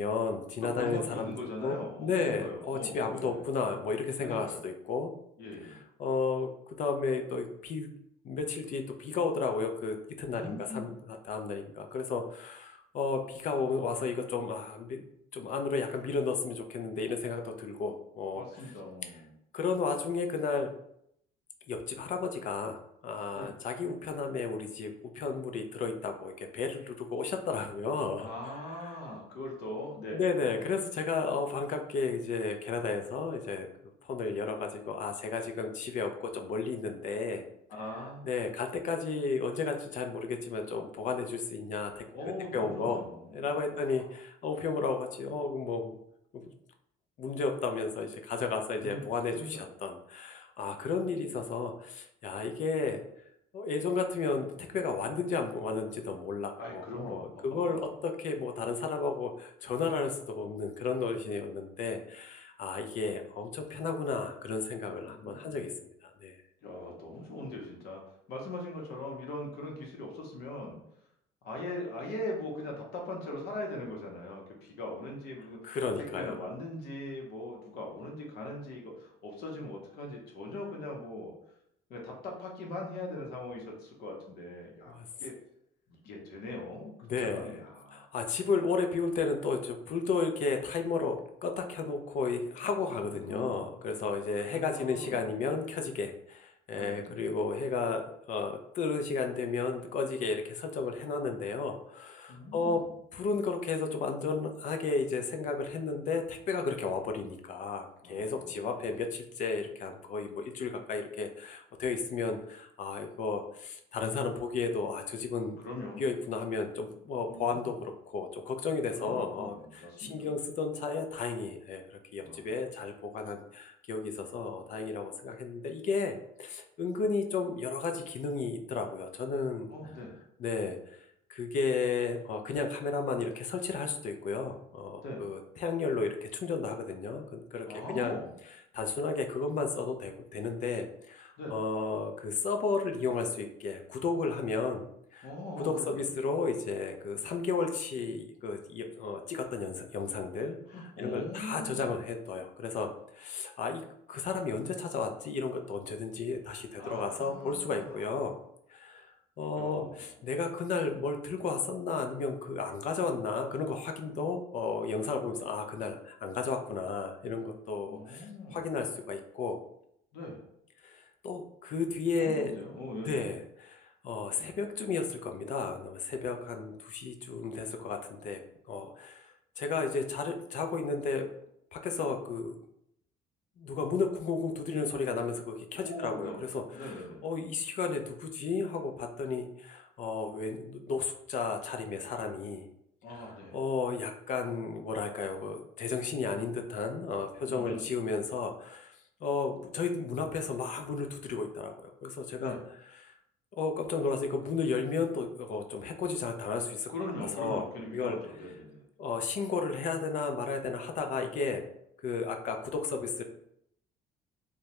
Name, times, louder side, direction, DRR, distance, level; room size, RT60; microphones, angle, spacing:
voice 1, 0.0-1.3 1.6-5.1 5.7-7.9 8.2-18.4 19.5-20.7 21.7-22.8 23.0-28.3 30.1-33.7 34.0-37.5 38.2-42.0 42.5-43.0 43.3-45.9 46.3-46.5 47.2-53.0 53.5-65.7 66.0-66.4 75.6-76.4 85.0-85.1 87.0-87.5 87.9-102.8 103.1-115.6 116.0-129.7 130.4-131.0 131.3-138.1 138.7-144.8 145.1-150.6 151.0-153.8 154.1-158.3 158.7-159.1 159.4-168.3 168.5-169.6 170.8-172.5 173.0-178.4 178.7-181.3 181.7-182.5 183.6-192.7 193.1-198.9 199.2-201.7 202.0-202.6 203.0-203.1 203.6-206.9 207.4-207.7 207.9-208.2 209.0-211.6 212.0-213.2, left 4 dB, 50° left, 5 dB, 0.4 m, -33 dB
voice 2, 0.6-3.4 4.2-4.6 5.4-5.8 10.3-10.9 18.3-19.3 23.3-23.5 28.2-30.3 37.7-38.4 42.1-44.0 48.8-49.1 49.3-49.6 56.6-58.0 65.0-65.5 66.6-70.8 71.4-81.3 81.9-85.4 86.0-86.9 87.2-88.1 92.8-93.6 94.4-95.2 96.7-97.3 102.3-102.9 108.0-108.9 115.6-116.0 117.3-117.7 118.9-120.3 122.2-122.5 129.7-130.2 135.0-135.2 137.6-138.3 141.4-141.6 145.2-146.1 150.7-151.9 156.8-158.0 159.6-160.1 167.9-168.7 170.1-170.4 172.2-173.4 185.8-186.4 186.7-187.2 193.0-193.6 197.5-197.8 202.4-202.6 206.9-208.8, left 2 dB, 70° left, 0 dB, 0.7 m, -41 dB
2.2 x 2.0 x 2.8 m, 0.74 s
cardioid pair, 110°, 17 cm